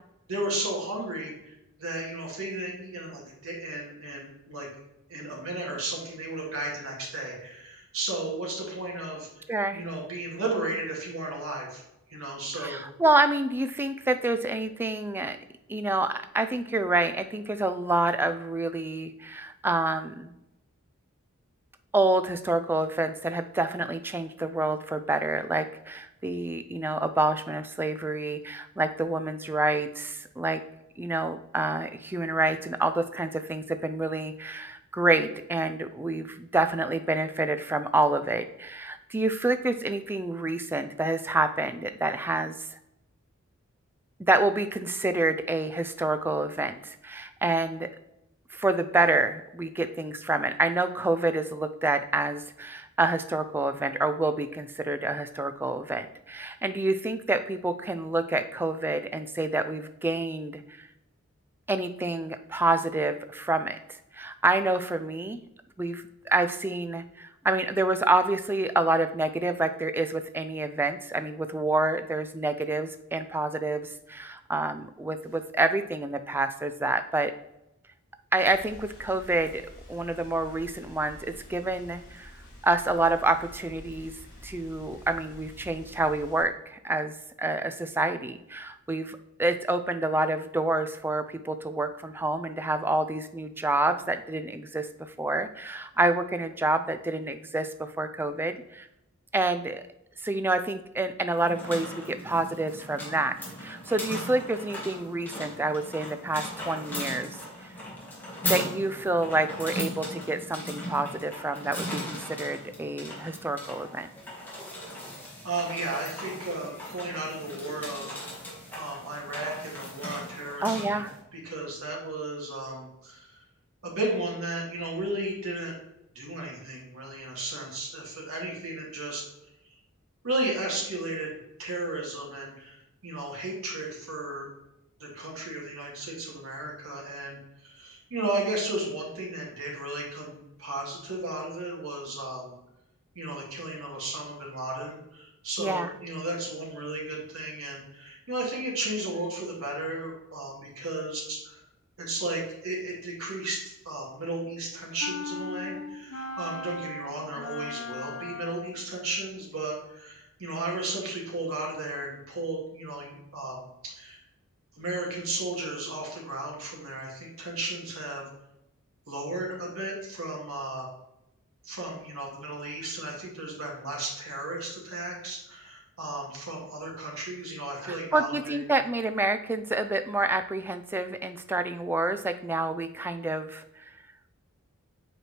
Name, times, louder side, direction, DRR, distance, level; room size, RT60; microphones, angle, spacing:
voice 1, 0.3-1.5 1.8-4.7 5.1-9.3 9.7-11.8 12.1-12.8 115.4-118.1 118.7-121.0 121.3-123.4 123.8-125.7 126.1-129.2 130.2-132.8 133.0-134.5 135.0-142.5 143.2-151.6 152.0-164.2 164.8-168.3 169.1-170.9 171.6-178.6, right 2 dB, 85° right, -2 dB, 2.1 m, -34 dB
voice 2, 9.5-9.8 12.6-15.4 15.7-20.3 21.9-30.6 31.0-42.8 44.2-47.9 48.5-60.9 61.7-65.4 65.8-77.3 78.3-79.6 79.9-82.3 82.6-84.1 84.4-98.9 99.3-99.8 100.2-107.7 108.4-114.1 120.6-121.1 145.6-145.9 177.8-183.9, right 2 dB, 10° right, 9 dB, 0.3 m, -28 dB
Rain, 78.4-86.4, left 1 dB, 40° left, 1.9 m, -48 dB
sound 1, 101.3-121.2, left 1 dB, 10° left, 1.5 m, -38 dB
sound 2, 155.0-158.9, left 3 dB, 75° left, 0.6 m, -38 dB
7.9 x 4.4 x 3.2 m, 0.86 s
head